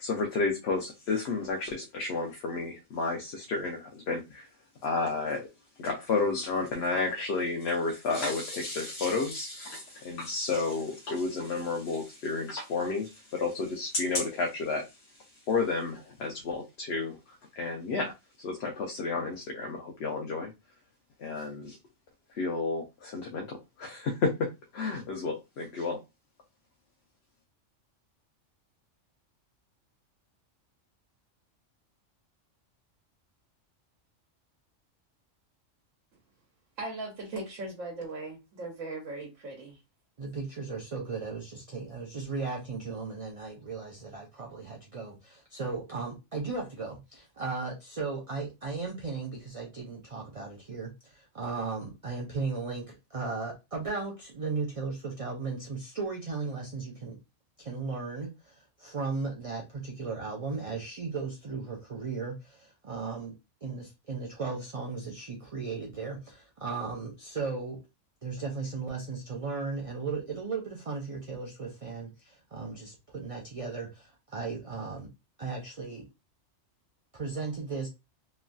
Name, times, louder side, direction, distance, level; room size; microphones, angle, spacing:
voice 1, 0.0-4.5 4.8-5.5 5.8-14.9 15.5-18.1 18.4-20.5 21.2-21.8 22.3-26.0, left 3 dB, 60° left, 0.8 m, -31 dB
voice 2, 36.8-39.8, right 2 dB, 90° right, 1.2 m, -38 dB
voice 3, 40.2-57.2 57.6-67.8 68.2-75.1 75.4-76.1 77.1-77.9, right 4 dB, 50° right, 0.4 m, -36 dB
3.1 x 2.5 x 2.2 m
omnidirectional pair, 1.3 m